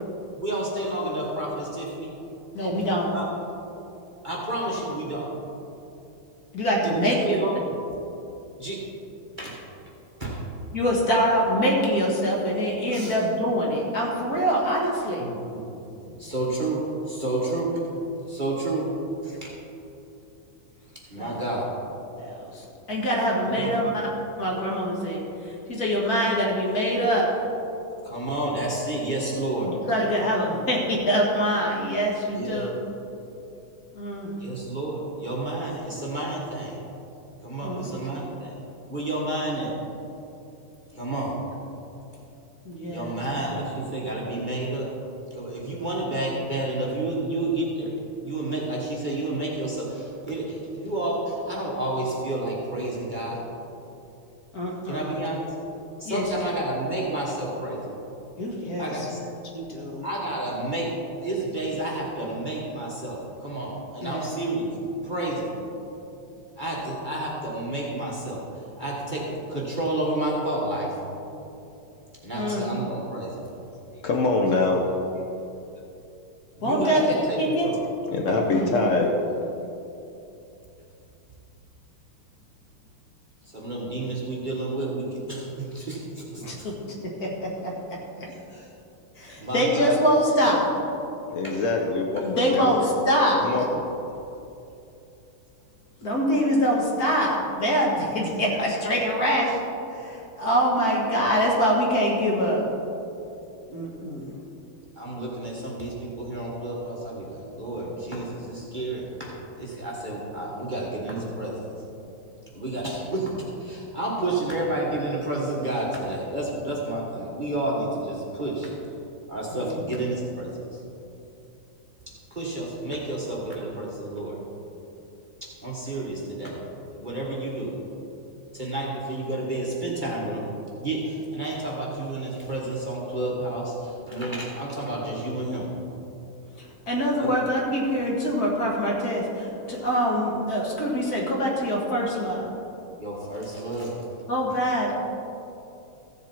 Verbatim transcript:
We don't stay long enough, Prophetess Tiffany. No, we don't. Uh, I promise you we don't. You got to make it. You will start off making yourself and then end up doing it. I'm for real, honestly. So true, so true, so true. My God. And you gotta have a made up mind. My grandmama said, she said your mind gotta be made up. Come on, that's it. Yes, Lord. You gotta have a made up mind. Yes, you yeah. do. Mm. Yes, Lord. Your mind, it's a mind thing. Come on, it's a mind thing. Where your mind at? Come on. Yeah. Your mind, what you say, gotta be made up. If you want it bad, bad enough, you you will get there. You will make, like she said, you will make yourself. It, you all, I don't always feel like praising God. Uh-huh. Can I be honest? Sometimes yes. I gotta make myself praise. Yes, I gotta, you do. I gotta make. These days I have to make myself. Come on, and I'm serious. Praising. I have to. I have to make myself. I have to take control over my thought life. And I'm, mm. I'm gonna praise Him. Come on now. Won't that be it? And I'll be tired. Some of them demons we dealing with, we can. They just won't stop. Exactly. They won't stop. Them demons don't stop. They're, they're straight and rash. Oh my God, that's why we can't give up. Mm-mm. I'm looking at some of these people here on Clubhouse. I be like, Lord Jesus, it's scary. It's, I said, we gotta get in His presence. We got. I'm pushing everybody to get in the presence of God today. That's that's my thing. We all need to just push ourselves to get in His presence. Push yourself, make yourself get in the presence of the Lord. I'm serious today. Whatever you do tonight before you go to bed, spend time with Him. Get, and I ain't talking about you in His presence on Clubhouse. I'm talking about just you and Him. In other words, I keep hearing too, apart from my text. To, um, the scripture said, go back to your first love. Your first love. Go back.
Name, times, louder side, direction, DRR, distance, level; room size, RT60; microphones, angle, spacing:
voice 1, 0.4-2.2 3.1-3.4 4.2-5.4 6.8-7.9 8.6-8.9 9.4-9.7 10.2-10.5 12.9-13.2 15.1-17.8 18.3-19.5 21.1-21.7 23.5-24.0 28.0-29.8 32.3-32.7 34.4-36.8 37.4-38.5 38.9-39.8 40.9-41.4 42.8-45.0 45.3-47.9 48.2-53.5 54.8-55.5 56.0-58.0 58.8-59.3 60.0-65.6 66.6-71.0 72.2-73.5 76.6-77.9 83.4-86.6 88.3-88.7 89.4-90.0 91.4-91.6 92.1-92.4 104.9-111.7 112.5-118.7 119.3-120.8 122.3-124.4 125.4-126.6 126.9-127.8 128.5-130.5 130.8-135.7 137.2-137.3 143.0-144.0, right 2 dB, 25° right, -4 dB, 1.3 m, -30 dB
voice 2, 2.5-3.1 6.5-7.2 10.7-15.3 21.2-21.3 22.2-24.1 24.4-25.2 25.7-27.3 29.6-32.7 33.9-34.3 37.6-37.9 42.7-43.1 54.5-55.1 56.1-56.2 58.4-58.9 59.5-60.0 64.0-64.3 72.3-72.7 76.6-77.0 77.4-77.7 78.5-78.7 79.0-79.1 86.4-86.7 87.0-88.0 89.2-90.7 92.2-93.5 96.0-99.6 99.9-102.7 103.7-104.3 136.9-142.5 144.3-144.9, equal, 45° left, -2 dB, 2.0 m, -24 dB
voice 3, 74.0-74.8 78.1-79.2 91.3-92.2 92.5-92.6 93.3-93.8, left 3 dB, 75° left, 1 dB, 0.7 m, -24 dB
15.0 x 7.2 x 4.5 m, 2.8 s
omnidirectional pair, 2.4 m